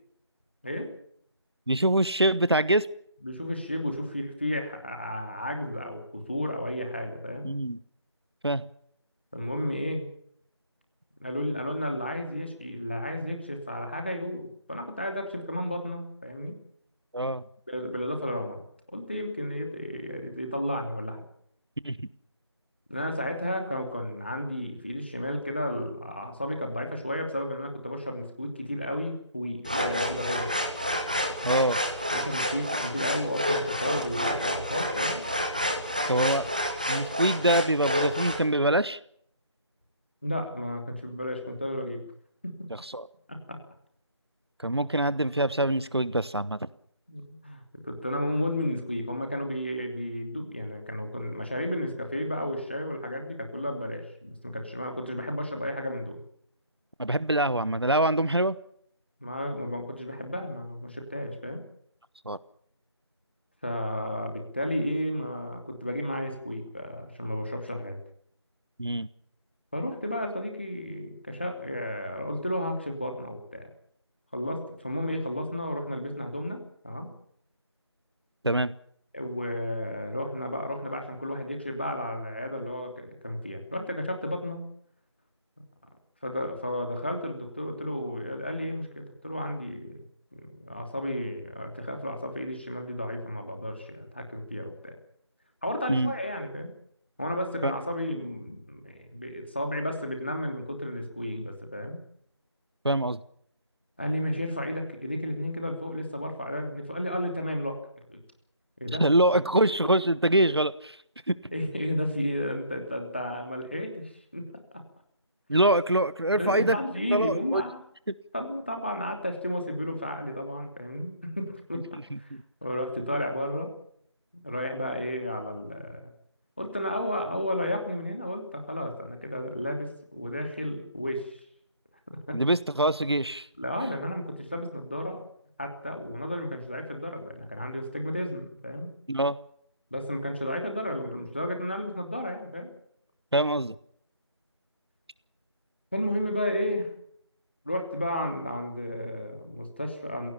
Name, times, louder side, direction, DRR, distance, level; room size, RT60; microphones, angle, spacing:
voice 1, 1.7-2.9 7.4-7.8 8.4-8.6 17.1-17.4 21.8-22.0 31.4-31.8 36.1-36.5 36.9-39.0 42.8-43.1 44.6-46.7 57.0-58.6 62.3-62.4 68.8-69.1 78.4-78.7 95.9-96.1 97.6-97.7 102.8-103.2 109.0-111.0 111.3-111.4 115.5-116.8 117.1-117.6 118.1-118.2 122.1-122.2 132.3-133.5 139.1-139.4 143.3-143.7, right 1 dB, 60° right, 18 dB, 1.0 m, -24 dB
voice 2, 3.2-7.5 9.3-10.1 11.2-16.5 17.7-18.6 18.9-21.3 22.9-30.5 32.1-35.3 40.2-42.0 42.4-42.7 43.3-43.6 47.1-47.6 47.9-56.2 59.2-61.6 63.6-68.0 69.7-73.7 74.3-77.1 79.1-84.6 86.2-90.0 90.3-95.0 95.6-96.7 97.2-102.0 104.0-107.8 108.1-108.2 108.8-109.0 111.5-114.5 116.3-117.8 118.3-122.3 122.6-123.7 124.4-126.1 126.6-131.4 132.1-132.4 133.6-135.2 135.6-138.9 139.9-142.7 145.9-146.9 147.6-150.3, left 1 dB, 25° left, 4 dB, 3.0 m, -32 dB
sound 1, 29.6-38.4, equal, 15° right, 1.7 m, -29 dB
25.5 x 17.5 x 7.1 m, 0.67 s
figure-of-eight pair, 180°, 15 cm